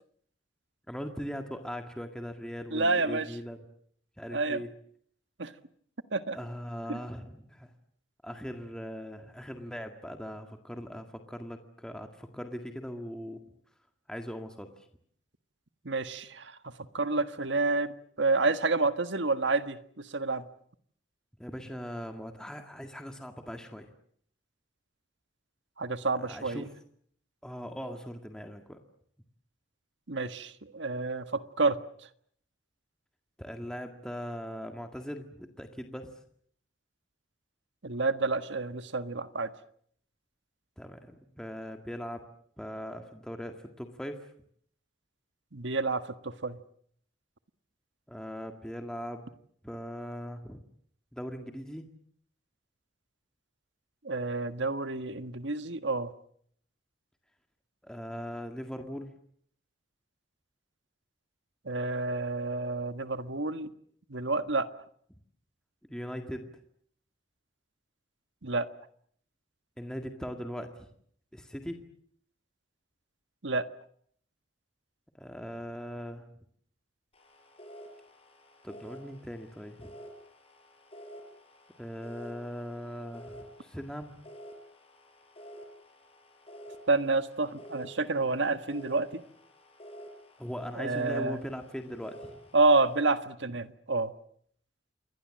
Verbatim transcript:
انا قلت دي هتوقعك شويه كده، الريال لا يا والاي باشا. ميلان مش عارف ايوه. ايه. آه اخر آه اخر لاعب بقى ده، افكر افكر لك هتفكرني فيه كده وعايز اقوم اصلي. ماشي، هفكر لك في لاعب. آه، عايز حاجة معتزل ولا عادي لسه بيلعب؟ يا باشا معت... ح- عايز حاجه صعبه بقى شويه. حاجة صعبة اشوف. شوية. اه اعصر دماغك بقى. ماشي، آه فكرت. اللاعب ده معتزل بالتأكيد بس. اللاعب ده لا ش... آه لسه بيلعب عادي. تمام. ب- بيلعب آه، في الدوري في التوب فايف. بيلعب في التوب فايف. آه، بيلعب آه، دوري إنجليزي. آه دوري إنجليزي اه. آه، ليفربول. آه، ليفربول دلوقتي لا. اليونايتد. لا. النادي بتاعه دلوقتي السيتي. لا. آه، طب نقول مين تاني طيب. آه، توتنهام. استنى يا اسطى، انا مش فاكر هو نقل فين دلوقتي. هو أنا عايزه اللاعب وهو اه, بيلعب فين دلوقتي. آه بيلعب في توتنهام اه.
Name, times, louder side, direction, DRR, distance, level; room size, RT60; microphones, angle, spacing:
voice 1, 0.9-3.7 4.2-4.7 6.3-7.7 8.2-13.4 14.1-14.7 21.4-23.9 26.2-26.7 27.4-28.8 33.4-36.1 40.8-42.3 42.6-44.2 48.1-49.2 49.6-50.6 51.1-51.9 57.8-59.1 65.9-66.5 69.8-70.9 71.3-71.9 75.2-76.2 78.6-79.9 81.8-84.1 90.4-92.3, equal, 5° left, 5 dB, 1.9 m, -40 dB
voice 2, 2.7-3.3 4.3-4.6 5.4-5.5 6.1-6.4 6.9-7.0 15.9-16.5 16.9-20.5 25.8-26.7 30.1-31.3 31.6-31.8 37.8-39.5 45.5-46.6 54.1-56.1 61.7-63.7 64.1-64.7 68.4-68.7 73.4-73.7 86.9-89.2 90.8-91.4 92.5-94.1, right 3 dB, 75° right, 10 dB, 1.6 m, -29 dB
sound 1, 77.1-93.1, equal, 30° left, 5.7 m, -50 dB
28.5 x 23.0 x 7.7 m, 0.64 s
head